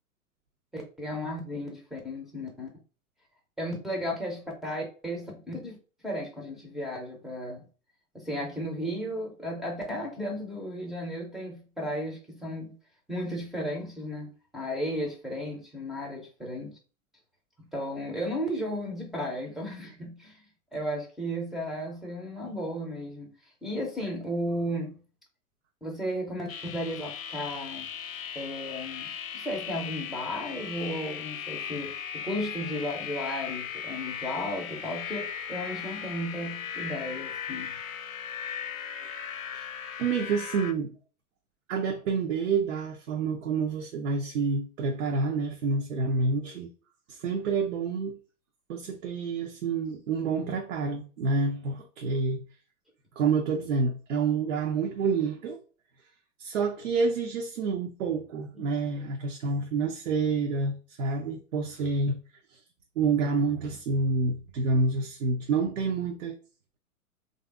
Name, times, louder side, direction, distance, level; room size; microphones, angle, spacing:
voice 1, 0.7-2.7 3.6-5.8 6.0-7.6 8.1-12.7 13.1-16.8 17.7-20.4 20.7-23.3 23.6-25.0 25.8-26.5 26.7-27.9 28.3-37.7 58.5-58.8, equal, ahead, 0.5 m, -34 dB
sound 1, 26.5-40.7, left 8 dB, 60° left, 0.7 m, -37 dB
voice 2, 40.0-40.9 41.7-46.7 47.1-48.2 48.7-52.4 53.2-55.6 56.4-62.2 62.5-62.6 63.0-66.4, right 4 dB, 55° right, 0.6 m, -28 dB
3.3 x 2.7 x 3.4 m
figure-of-eight pair, 105°, 44 cm